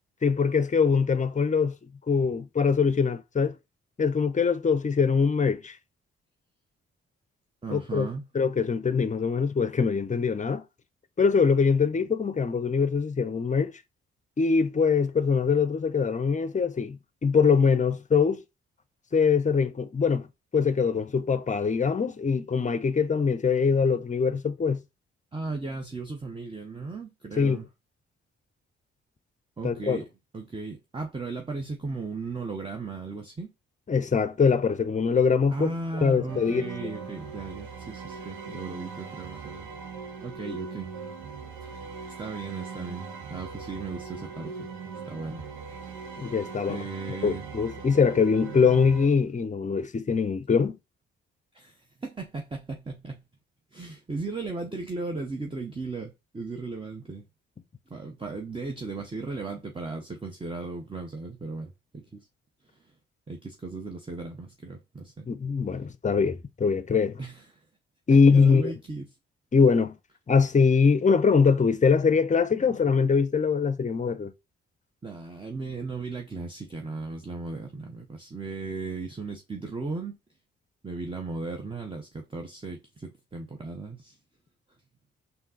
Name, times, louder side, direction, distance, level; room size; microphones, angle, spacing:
voice 1, 0.2-1.7 2.1-3.5 4.0-5.8 7.7-8.1 8.3-10.6 11.2-13.7 14.4-18.4 19.1-20.3 20.5-24.8 27.4-27.6 29.6-30.0 33.9-35.7 36.0-36.7 46.2-46.8 47.2-50.8 65.3-67.2 68.1-68.7 69.5-70.0 70.3-74.3, left 5 dB, 25° left, 0.6 m, -23 dB
voice 2, 7.6-8.2 25.3-27.7 29.6-30.1 30.3-33.5 35.5-39.7 40.2-40.9 41.6-41.9 42.2-44.7 45.1-45.4 46.7-47.5 51.5-53.2 53.7-57.2 57.9-62.3 62.7-62.8 63.3-65.3 67.2-67.5 68.1-69.1 75.0-80.2 80.8-84.2, right 3 dB, 15° right, 0.8 m, -36 dB
sound 1, 36.3-49.1, right 5 dB, 80° right, 1.0 m, -40 dB
3.7 x 2.7 x 4.1 m
hypercardioid pair, 40°, 31 cm